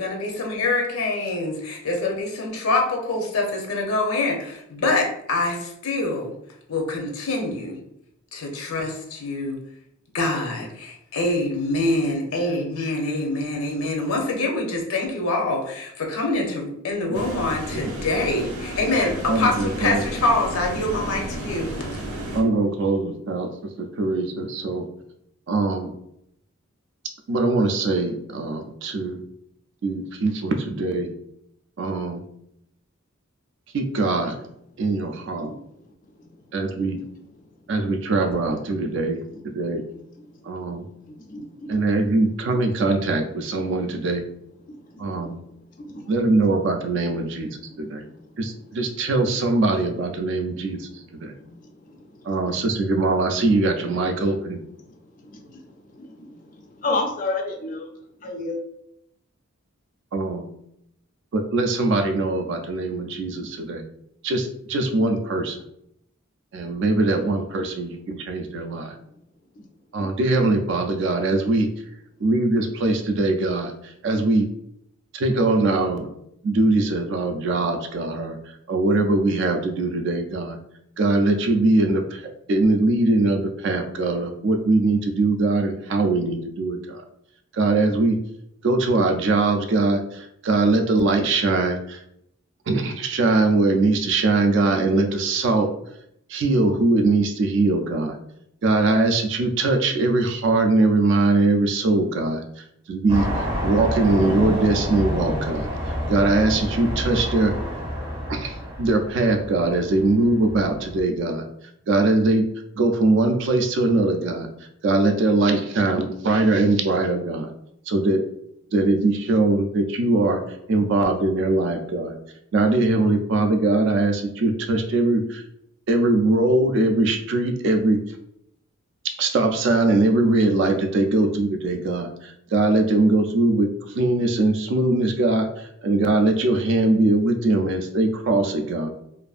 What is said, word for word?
There's going to be some hurricanes. There's going to be some tropical stuff that's going to go in. But I still will continue to trust you, God. Amen, amen, amen, amen. And once again, we just thank you all for coming into in the room on today. Amen. Apostle Pastor Charles, I yield my mic to you. I'm going to close with that, Sister Teresa. So, um, what I want to say uh, to the people today, um, keep God in your heart as we as we travel out through the day today. Um, and as you come in contact with someone today, um, let them know about the name of Jesus today. Just just tell somebody about the name of Jesus today. Uh, Sister Jamal, I see you got your mic open. Oh, I'm sorry, I didn't know. I did. Um, but let somebody know about the name of Jesus today. Just just one person. And maybe that one person, you can change their life. Uh, dear Heavenly Father, God, as we leave this place today, God, as we take on our duties and our jobs, God, or, or whatever we have to do today, God, God, let you be in the in the leading of the path, God, of what we need to do, God, and how we need to do it, God. God, as we go to our jobs, God, God, let the light shine, shine where it needs to shine, God, and let the salt heal who it needs to heal, God. God, I ask that you touch every heart and every mind and every soul, God, to be walking in your destiny walk, God. God, I ask that you touch their their path, God, as they move about today, God. God, as they go from one place to another, God. God, let their light shine brighter and brighter, God, so that, that it be shown that you are involved in their life, God. Now, dear Heavenly Father, God, I ask that you touch every every road, every street, every stop sign, and every red light that they go through today, God. God, let them go through with cleanness and smoothness, God. And God, let your hand be with them as they cross it, God.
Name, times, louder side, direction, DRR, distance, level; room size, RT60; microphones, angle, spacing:
voice 1, 0.0-6.4 6.7-7.8 8.3-9.6 10.1-22.0, left 2 dB, 80° left, 1 dB, 0.6 m, -25 dB
sound 1, 17.1-22.4, right 1 dB, 90° right, 0.7 m, -33 dB
voice 2, 19.3-20.0 22.3-24.9 25.5-25.9 27.3-29.2 29.8-31.1 31.8-32.2 33.7-34.3 34.8-35.5 36.5-37.0 37.7-39.8 40.4-40.8 41.7-44.2 45.0-45.4 46.1-47.5 47.8-48.0 48.4-51.3 52.2-54.6 60.1-60.5 61.3-63.8 64.2-65.6 66.5-68.9 69.9-71.7 72.2-74.5 75.1-76.1 76.4-78.4 78.7-80.6 81.0-82.2 82.5-87.0 87.5-88.2 88.6-92.0 92.7-95.7 96.3-98.2 98.6-102.4 102.9-103.3 103.6-107.5 108.3-111.4 111.9-112.4 112.7-114.5 114.8-117.5 117.9-118.2 118.7-120.4 120.7-122.2 122.5-125.4 125.9-128.0 129.2-138.9, right 2 dB, 55° right, 5 dB, 0.3 m, -21 dB
voice 3, 41.2-41.8 44.7-45.2 45.8-46.3 48.0-48.1 51.4-52.3 54.9-57.9 58.2-58.6, left 3 dB, 35° left, 2 dB, 0.3 m, -32 dB
sound 2, 103.1-111.0, equal, 25° right, 0.7 m, -29 dB
2.5 x 2.4 x 2.3 m, 0.76 s
head